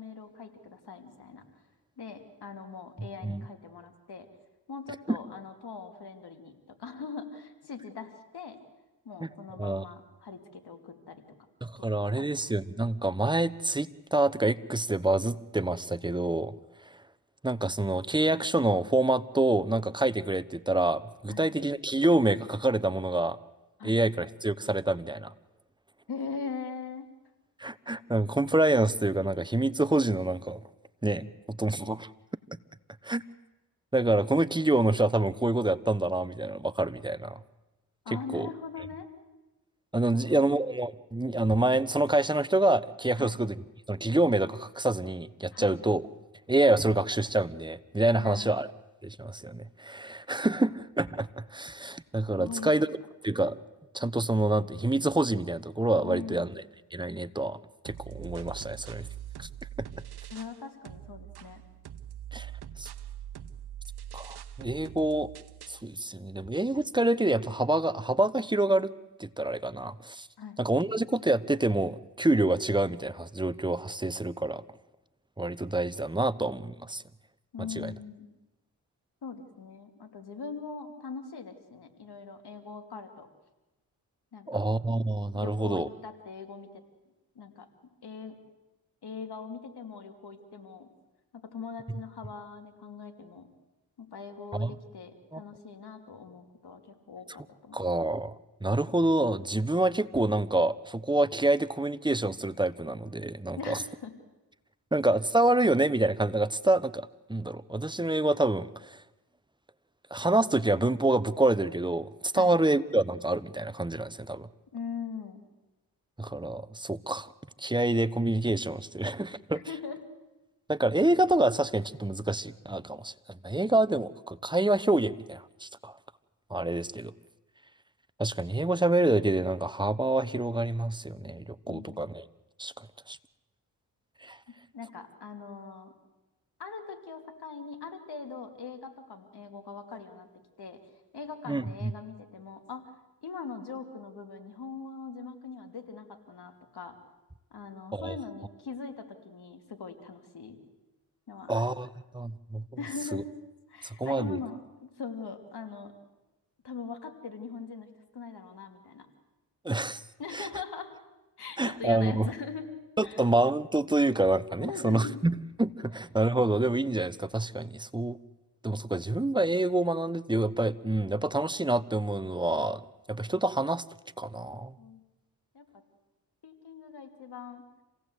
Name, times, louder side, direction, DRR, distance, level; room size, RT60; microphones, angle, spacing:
voice 1, 0.0-1.4 2.0-4.3 4.7-8.6 9.0-11.2 11.8-12.5 21.3-21.5 23.8-24.0 26.1-27.1 38.0-39.1 40.1-40.5 43.2-43.4 45.5-45.8 48.2-48.4 52.4-52.7 56.0-56.5 60.3-61.6 70.4-70.6 77.5-78.3 79.2-83.3 84.3-84.6 85.3-86.8 87.3-87.7 88.0-88.4 89.0-90.9 91.4-93.5 94.0-96.8 97.1-97.8 103.6-104.1 112.3-112.5 114.7-115.4 119.5-120.0 131.7-132.0 134.7-135.9 136.6-140.3 140.6-140.8 141.1-142.9 143.2-147.0 147.5-150.6 151.3-151.7 152.8-153.3 153.7-155.9 156.6-157.9 158.1-159.1 160.2-160.9 161.4-162.7 163.0-163.3 164.6-165.2 174.8-175.0 175.5-175.7 176.4-177.6, left 5 dB, 65° left, 6 dB, 3.1 m, -41 dB
voice 2, 11.6-16.5 17.4-23.4 23.8-25.3 27.6-30.6 31.0-32.1 33.0-33.2 33.9-37.4 38.3-38.5 39.9-43.6 43.9-46.0 46.5-48.7 49.0-53.0 53.2-53.5 53.9-56.5 56.9-57.6 57.8-59.1 59.4-59.5 62.3-62.5 62.8-62.9 64.1-65.3 65.7-68.9 69.2-70.3 70.6-74.6 75.4-77.0 77.7-77.9 84.5-85.9 94.5-94.7 95.3-95.4 97.7-98.3 98.6-103.8 104.9-109.0 110.1-114.5 116.2-117.3 117.6-119.6 120.7-125.9 126.5-127.1 128.2-132.2 132.6-133.2 134.2-134.4 141.5-141.9 147.9-148.2 151.5-151.9 152.1-152.6 153.1-153.2 154.0-154.4 159.6-160.0 160.3-160.5 161.6-162.3 163.0-168.2 168.6-172.8 173.1-173.8 174.2-174.7, right 2 dB, 10° right, 14 dB, 0.9 m, -27 dB
sound 1, 57.9-60.6 60.9-65.9, right 11 dB, 65° right, 1.0 m, -43 dB
27.0 x 17.0 x 8.2 m, 1.0 s
supercardioid pair, 45°, 42 cm